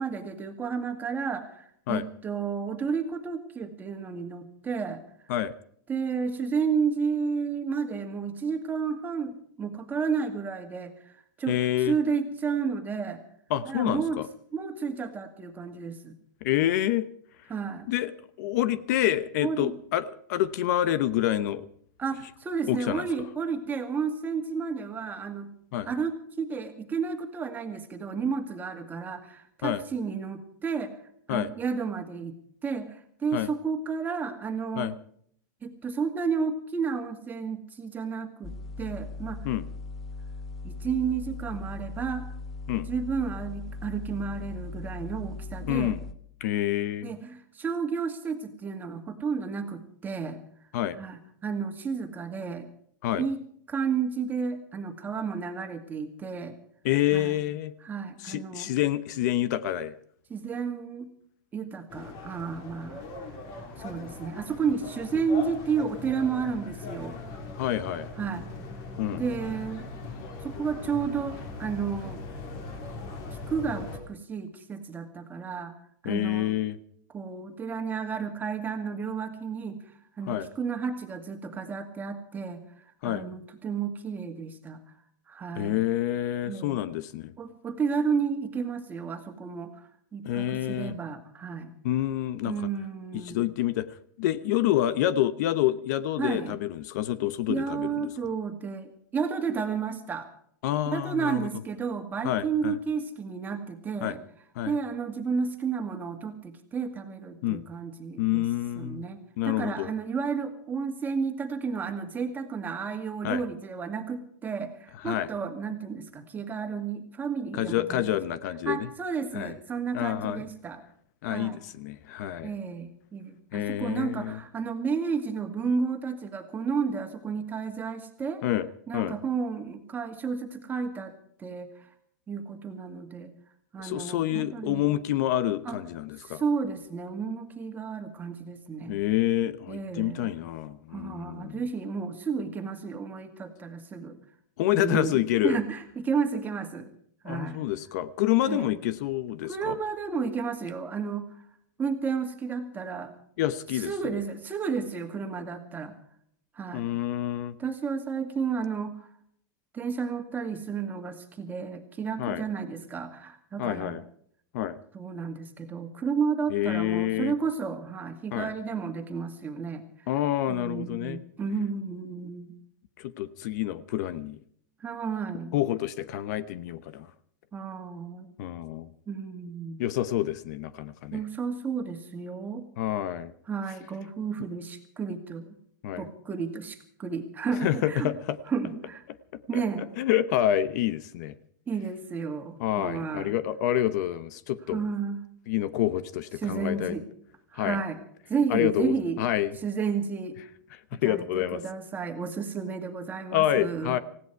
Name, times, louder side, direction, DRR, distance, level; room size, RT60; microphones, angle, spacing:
voice 1, 0.0-5.0 5.9-13.2 13.7-14.2 14.5-16.1 17.5-17.9 19.4-19.7 22.0-25.5 25.9-30.9 31.3-32.3 32.6-34.9 35.6-38.5 38.8-39.4 40.6-42.2 42.9-46.0 47.0-50.4 50.9-52.7 53.2-53.4 53.7-56.6 57.1-57.4 57.8-58.7 60.3-61.1 61.5-63.0 63.8-67.2 68.2-68.5 69.1-69.9 70.4-72.2 73.5-75.7 76.0-76.5 77.1-79.8 80.2-82.6 83.0-84.8 85.3-85.8 86.5-86.8 87.4-89.7 90.1-91.7 92.4-93.4 96.2-96.5 97.5-100.3 100.9-104.2 104.7-108.4 108.8-118.2 118.7-120.8 121.3-121.6 122.4-128.4 128.9-131.1 131.4-131.7 132.3-133.3 133.7-134.9 135.6-135.8 136.2-139.0 139.7-140.3 140.9-144.2 144.7-146.9 147.2-147.6 148.5-148.7 149.4-151.3 151.8-153.1 153.7-155.9 156.6-156.9 157.6-158.9 159.7-164.0 164.9-169.8 170.5-172.5 174.8-175.5 177.5-178.3 179.1-179.8 181.1-182.7 183.5-185.6 186.0-188.1 188.5-189.0 189.5-189.9 191.7-193.3 194.7-195.2 196.4-197.0 197.5-198.0 198.3-199.2 199.6-200.4 201.0-204.0, right 5 dB, 15° right, 6 dB, 2.1 m, -32 dB
voice 2, 11.5-11.9 13.5-14.3 16.4-17.1 17.9-18.1 18.4-21.7 22.7-23.1 25.7-25.9 29.6-29.8 31.3-31.5 33.3-33.5 34.7-34.9 39.4-39.6 42.7-42.9 45.6-46.0 46.4-47.1 50.7-51.0 53.0-53.3 56.8-57.7 58.2-59.9 67.6-68.1 69.0-69.2 76.0-76.8 80.3-80.5 83.0-83.3 85.5-87.3 90.2-91.0 91.8-92.5 93.1-93.9 94.2-98.1 100.6-101.5 102.2-102.7 104.0-104.1 104.5-104.7 107.4-107.6 108.2-109.1 109.4-109.9 113.2-113.4 115.0-115.3 117.5-118.9 119.3-119.5 119.9-120.5 121.2-122.5 123.5-124.4 128.4-128.7 128.9-129.2 133.8-136.4 138.9-141.6 144.6-145.6 147.2-149.8 153.4-153.9 156.7-157.6 162.2-162.4 163.6-164.0 164.5-164.8 166.5-167.3 168.3-168.5 170.1-171.2 173.0-174.4 175.5-177.1 178.4-178.9 179.8-181.2 182.8-183.3 185.8-186.0 187.6-188.4 189.5-191.3 192.6-194.8 195.5-196.9 197.6-197.8 198.5-199.5 200.9-201.6 203.3-204.0, left 13 dB, 60° left, 15 dB, 0.9 m, -28 dB
sound 1, 38.4-46.1, left 3 dB, 5° left, 1.2 m, -39 dB
sound 2, 61.9-74.0, left 3 dB, 45° left, 4.3 m, -40 dB
19.0 x 16.5 x 4.7 m, 0.64 s
supercardioid pair, 140°, 10 cm